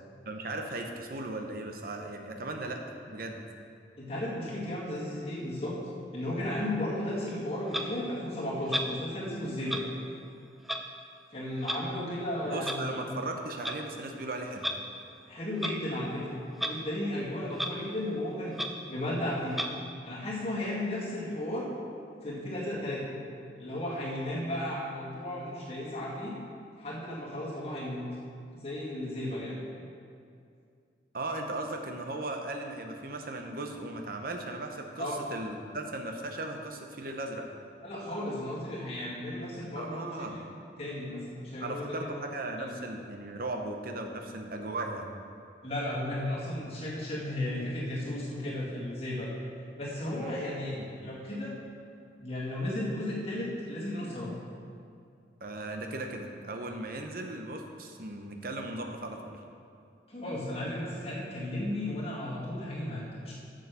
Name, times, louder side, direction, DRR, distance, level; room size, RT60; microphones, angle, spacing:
voice 1, 0.2-2.8 3.1-3.4 12.4-14.7 31.1-37.5 39.7-40.4 41.6-45.1 50.1-50.9 55.4-59.4, right 2 dB, 50° right, 4 dB, 0.8 m, -37 dB
voice 2, 4.0-5.8 6.1-9.8 11.3-13.4 15.3-18.6 18.9-19.6 20.1-21.7 22.2-23.1 23.6-26.4 26.8-28.1 28.5-29.6 35.0-35.3 37.8-40.4 40.8-42.0 42.6-42.7 45.6-49.3 49.8-51.5 52.2-54.3 60.1-63.4, left 1 dB, 35° left, -6 dB, 1.9 m, -34 dB
Clock, 7.7-7.9 8.7-8.9 9.7-9.8 10.6-10.8 11.6-11.8 12.6-12.8 13.5-13.8 14.6-14.8 15.6-15.8 16.5-16.7 17.1-17.2 17.5-17.7 18.1-18.2 18.5-18.7 19.5-19.7, equal, ahead, 0.3 m, -32 dB
6.8 x 6.5 x 6.7 m, 2.4 s
head